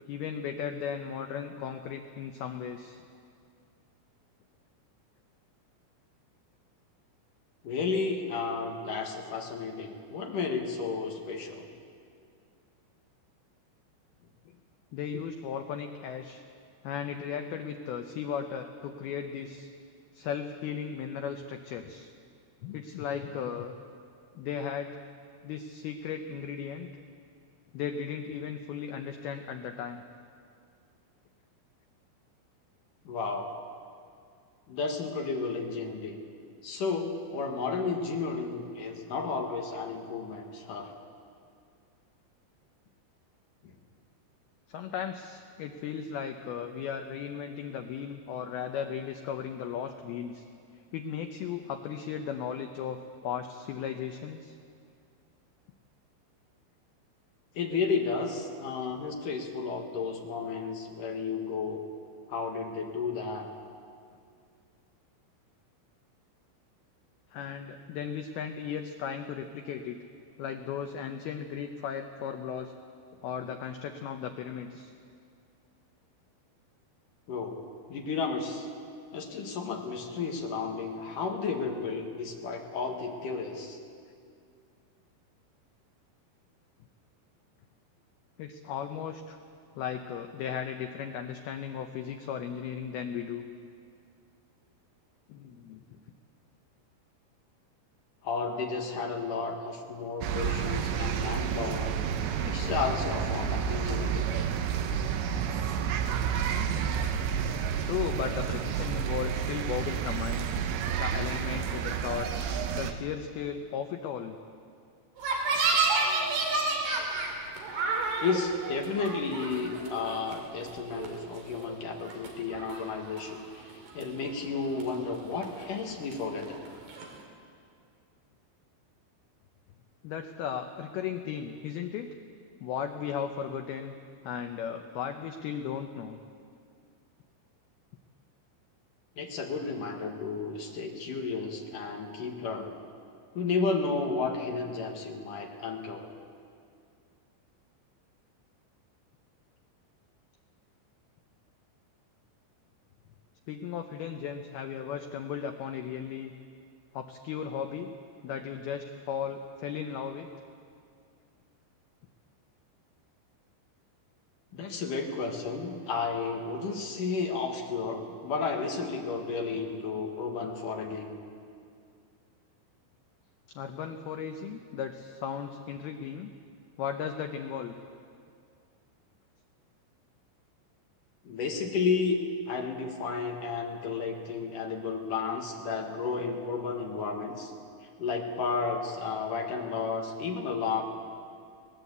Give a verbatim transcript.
even better than modern concrete in some ways. Really, uh, that's fascinating. What made it so special? They used volcanic ash and it reacted with uh, seawater to create these self healing mineral structures. It's like uh, they had this secret ingredient they didn't even fully understand at the time. Wow, that's incredible engineering. So, our modern engineering is not always an improvement, huh? Sometimes it feels like uh, we are reinventing the wheel or rather rediscovering the lost wheels. It makes you appreciate the knowledge of past civilizations. It really does. Uh, history is full of those moments where you go, how did they do that? And then we spent years trying to replicate it, like those ancient Greek fire formulas or the construction of the pyramids. Oh, the pyramids. There's still so much mystery surrounding how they were built despite all the theories. It's almost like uh, they had a different understanding of physics or engineering than we do. Or they just had a lot of more patience and manpower, which is also a form of engineering. True, but the precision involved still boggles the mind. The alignment with the stars, the sheer scale of it all. Is definitely uh, testament of human capability and organization. It makes you wonder what else we forget. That's the recurring theme, isn't it? What we have forgotten and uh, what we still don't know. It's a good reminder to stay curious and keep learning. You never know what hidden gems you might uncover. Speaking of hidden gems, have you ever stumbled upon a really obscure hobby that you just fall fell in love with? That's a great question. I wouldn't say obscure, but I recently got really into urban foraging. Urban foraging? That sounds intriguing. What does that involve? Basically, identifying and collecting edible plants that grow in urban environments, like parks, uh, vacant lots, even a lawn.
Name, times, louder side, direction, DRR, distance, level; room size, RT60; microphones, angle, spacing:
voice 1, 0.1-3.0 14.9-16.4 16.8-19.7 20.1-22.1 22.6-23.7 24.3-25.1 25.4-26.9 27.7-30.0 44.7-50.4 50.9-54.5 67.3-70.0 70.4-72.7 73.2-74.9 88.4-89.4 89.8-93.4 95.3-95.8 107.9-110.5 111.0-112.4 112.7-114.4 130.0-132.2 132.6-133.9 134.2-136.2 153.5-156.3 156.9-157.9 158.2-160.3 173.5-176.3 176.8-177.7, left 8 dB, 85° left, 6 dB, 2.2 m, -36 dB
voice 2, 7.6-11.7 33.0-33.5 34.7-36.2 36.6-40.9 57.5-61.8 62.3-63.5 77.3-77.6 77.9-78.7 79.1-83.8 98.2-101.9 102.4-104.3 118.2-126.6 139.2-142.8 143.3-146.1 164.5-171.2 181.2-182.2 182.5-187.5 188.0-190.8, left 4 dB, 60° left, 2 dB, 2.4 m, -32 dB
sound 1, 100.2-112.9, right 8 dB, 75° right, 3.0 m, -30 dB
sound 2, 115.2-121.7 122.0-122.8 123.2-123.7 124.0-125.2 125.4-127.2, right 3 dB, 60° right, 4.5 m, -31 dB
21.0 x 19.0 x 8.1 m, 2.3 s
omnidirectional pair, 5.6 m